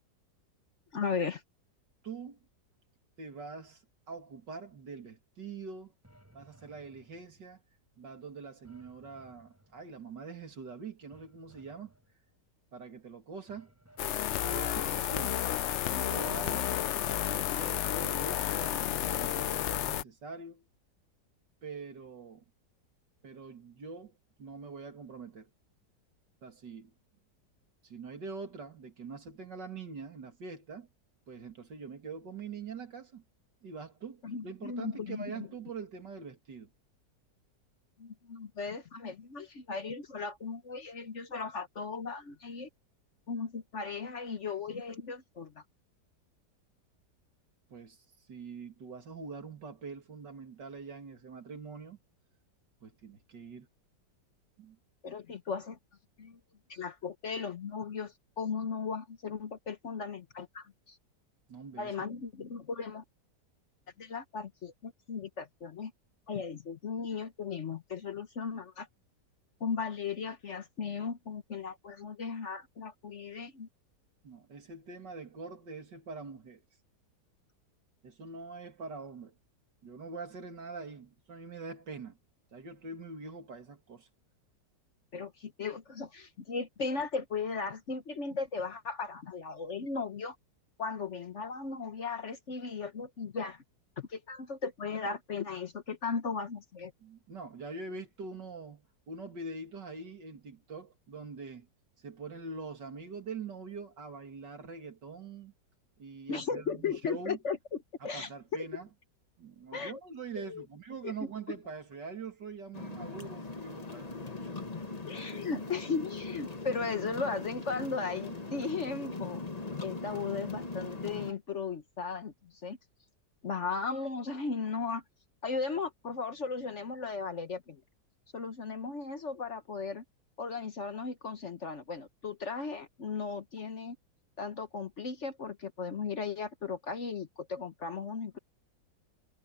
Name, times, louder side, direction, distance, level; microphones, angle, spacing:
voice 1, 0.9-1.4 34.2-35.5 38.0-42.7 43.3-45.5 55.0-55.8 56.2-56.4 56.7-61.0 61.8-63.0 64.0-65.9 66.3-68.9 69.6-73.7 85.1-90.3 90.8-93.6 94.0-96.9 106.3-108.3 109.7-110.0 110.4-110.6 111.0-111.1 115.1-119.4 119.8-122.8 123.4-125.0 125.4-127.8 128.3-130.0 130.4-134.0 134.4-138.4, left 5 dB, 45° left, 1.2 m, -36 dB
voice 2, 2.0-2.4 3.2-3.8 4.1-5.9 6.3-7.6 8.0-11.9 12.7-13.7 14.4-15.4 15.8-16.7 17.0-20.6 21.6-22.4 23.2-25.5 26.4-26.9 27.8-30.9 31.3-33.2 33.6-36.7 47.7-48.0 48.3-52.0 52.8-53.7 54.6-54.8 61.5-61.9 74.2-76.6 78.0-79.3 79.8-82.2 82.5-84.1 97.0-101.7 102.0-105.5 106.0-107.4 108.0-108.9 109.4-114.4, right 4 dB, 75° right, 3.1 m, -44 dB
sound 1, 6.0-7.6 8.6-10.2 11.1-12.4 13.5-14.8 16.1-17.6 19.5-19.7, right 1 dB, 10° right, 3.7 m, -61 dB
sound 2, 14.0-20.0, left 11 dB, 85° left, 0.6 m, -31 dB
sound 3, 112.7-121.3, left 3 dB, 25° left, 1.4 m, -40 dB
omnidirectional pair, 1.9 m